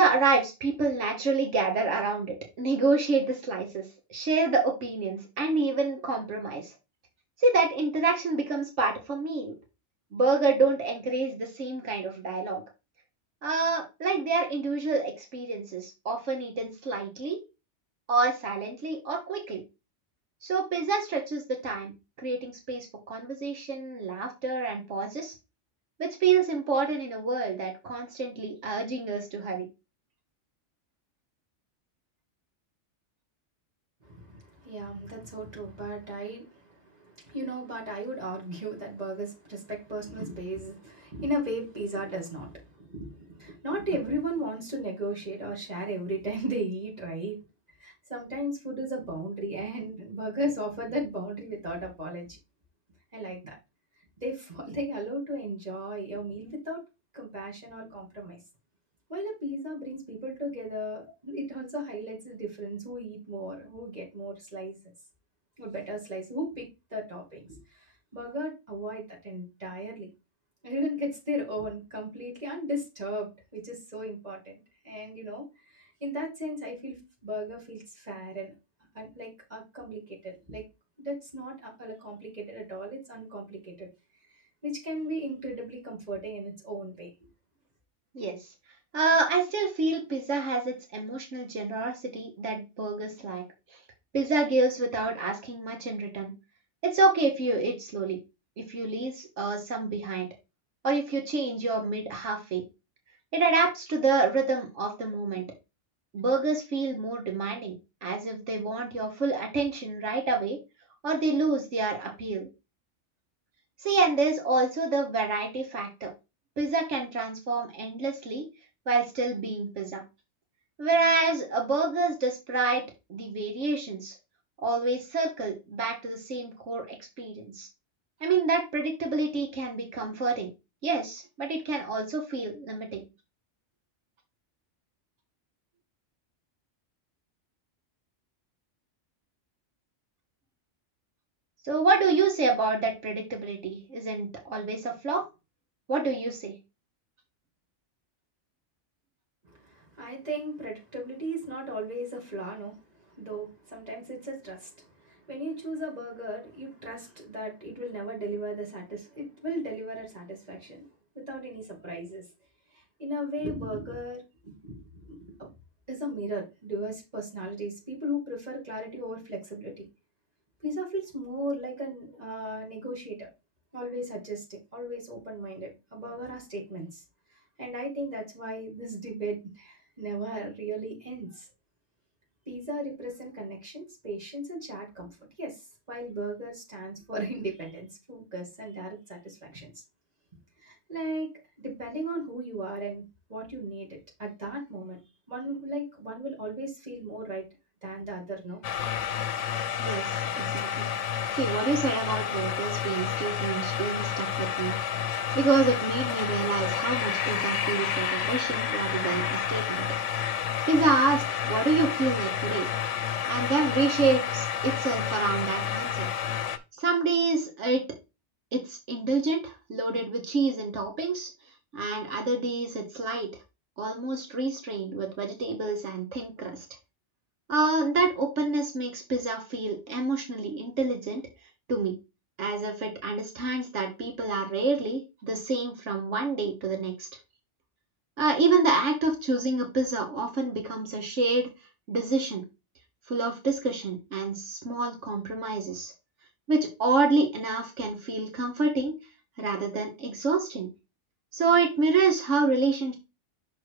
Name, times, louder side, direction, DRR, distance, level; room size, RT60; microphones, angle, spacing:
voice 1, 0.0-3.8 4.1-6.7 7.4-9.5 10.1-12.6 13.4-17.4 18.1-19.6 20.4-21.9 22.2-25.3 26.0-29.7 88.1-88.4 88.9-93.4 94.1-96.3 96.8-98.2 98.6-100.3 100.8-102.6 103.3-105.4 106.1-107.7 108.0-110.6 111.0-112.5 113.8-116.1 116.6-118.4 118.9-120.0 120.8-122.8 123.1-124.1 124.6-127.7 128.2-130.5 130.8-133.0 141.6-145.2 145.9-146.5 199.8-200.9 201.3-204.8 205.3-209.9 210.7-212.7 213.3-216.1 216.8-217.8 218.5-221.3 221.7-223.3 223.8-226.7 227.5-231.3 231.7-231.9 232.4-237.1 238.2-241.5 241.9-242.4 243.1-245.9 246.5-249.0 249.4-250.7 251.3-253.0, right 3 dB, 80° right, 4 dB, 1.5 m, -27 dB
voice 2, 34.0-47.4 47.8-52.4 53.1-53.6 54.2-56.8 57.1-58.4 59.1-64.8 65.6-67.8 68.1-70.1 70.6-75.4 75.7-77.0 77.2-78.5 78.9-80.6 81.0-83.9 84.6-87.1 149.4-160.9 161.1-162.3 162.7-165.5 165.9-169.8 170.6-173.3 173.7-177.0 177.6-181.5 182.5-185.1 185.4-185.6 185.9-189.7 190.6-191.3 191.6-193.0 193.3-195.0 195.3-197.5 197.8-198.6, right 1 dB, 35° right, -2 dB, 2.6 m, -36 dB
sound 1, 198.6-216.6, left 9 dB, 85° left, 1.0 m, -30 dB
6.0 x 4.0 x 4.7 m, 0.26 s
omnidirectional pair, 1.2 m